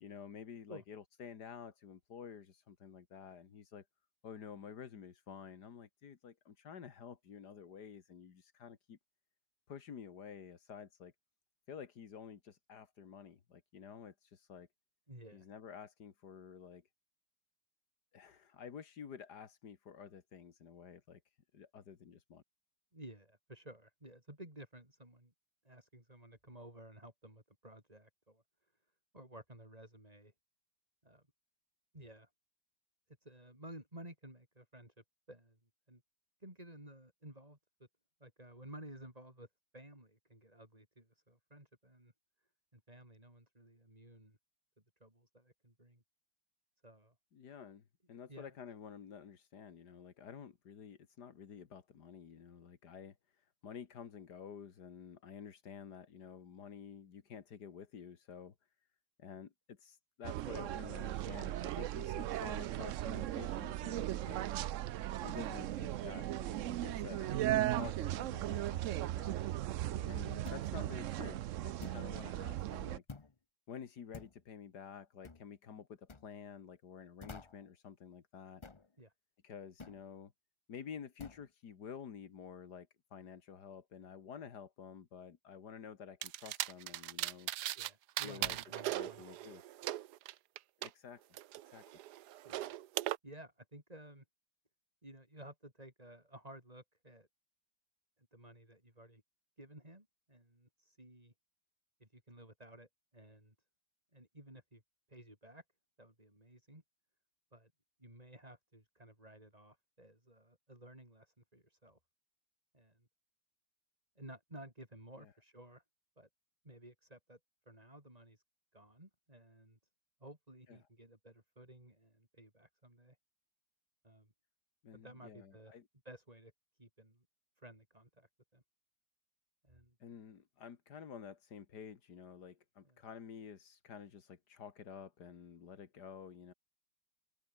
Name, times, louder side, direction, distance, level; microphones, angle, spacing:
voice 1, 0.0-3.9 4.2-9.0 9.7-11.1 11.7-14.7 15.3-16.8 18.1-22.4 47.3-58.5 59.2-64.6 65.2-69.8 70.1-73.0 73.7-78.6 79.4-80.3 80.7-87.5 88.2-88.6 88.9-89.6 90.8-91.2 91.6-91.9 115.2-115.3 120.7-120.8 124.8-125.9 130.0-136.5, left 7 dB, 65° left, 2.2 m, -51 dB
voice 2, 15.1-15.5 22.9-25.3 25.6-28.4 29.1-30.3 31.0-31.2 31.9-32.3 33.2-34.9 35.3-35.6 35.9-36.0 36.4-37.6 38.2-39.5 39.7-42.1 42.7-44.4 45.0-46.0 46.8-47.1 48.3-48.5 69.9-70.2 79.0-79.1 87.7-89.5 92.4-92.7 93.2-94.2 95.0-97.3 98.3-99.2 99.6-101.3 102.0-103.5 104.1-104.8 105.1-105.6 106.0-106.8 107.5-107.7 108.0-112.0 112.7-113.1 114.2-115.8 116.2-116.3 116.6-117.4 117.7-118.4 118.7-119.8 120.2-123.2 124.0-124.3 124.9-125.8 126.0-126.5 126.8-127.2 127.6-128.6 129.6-129.9 132.8-133.0, right 1 dB, 20° right, 6.8 m, -55 dB
sound 1, 60.2-73.0, right 14 dB, 90° right, 0.6 m, -37 dB
sound 2, 70.5-70.8 71.8-72.1 73.1-73.4 74.1-74.4 75.2-75.5 76.1-76.3 77.2-77.7 78.6-78.9 79.8-80.0 81.2-81.5, left 4 dB, 25° left, 0.7 m, -50 dB
sound 3, 86.2-87.9 88.2-90.9 91.3-93.2, right 14 dB, 70° right, 1.2 m, -39 dB
omnidirectional pair, 1.9 m